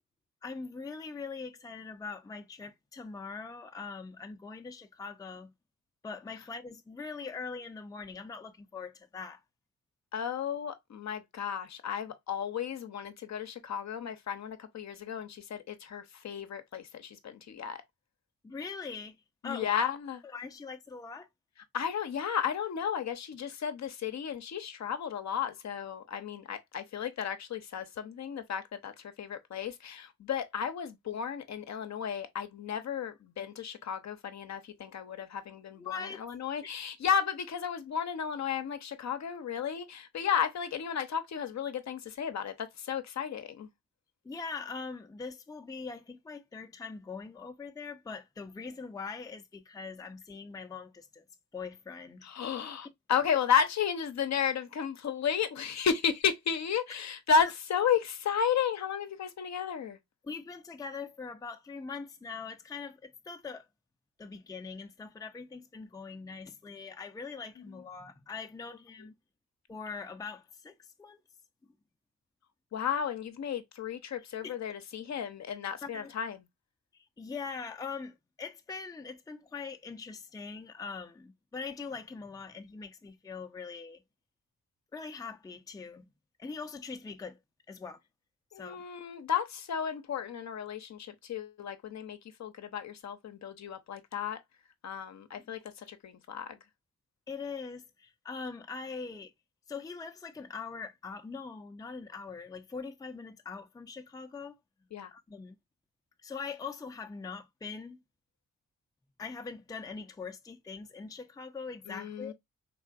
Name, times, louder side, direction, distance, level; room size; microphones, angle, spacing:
voice 1, 0.4-5.5 6.0-9.4 18.4-19.8 20.2-21.3 35.8-36.2 44.2-51.2 51.5-52.3 56.9-57.0 60.2-63.7 64.2-69.1 69.7-71.2 74.4-74.6 75.8-76.1 76.9-84.0 84.9-86.1 86.4-87.4 87.7-88.0 88.6-88.8 95.4-95.5 97.3-99.3 99.7-104.6 105.1-105.5 106.2-108.0 109.2-112.3, left 5 dB, 10° left, 0.5 m, -42 dB
voice 2, 10.1-17.8 19.4-20.2 21.7-43.7 52.2-60.0 72.7-76.4 88.5-94.4 94.8-96.6 104.9-105.1 111.9-112.3, left 7 dB, 55° left, 0.7 m, -33 dB
3.6 x 2.5 x 2.3 m
supercardioid pair, 55°, 32 cm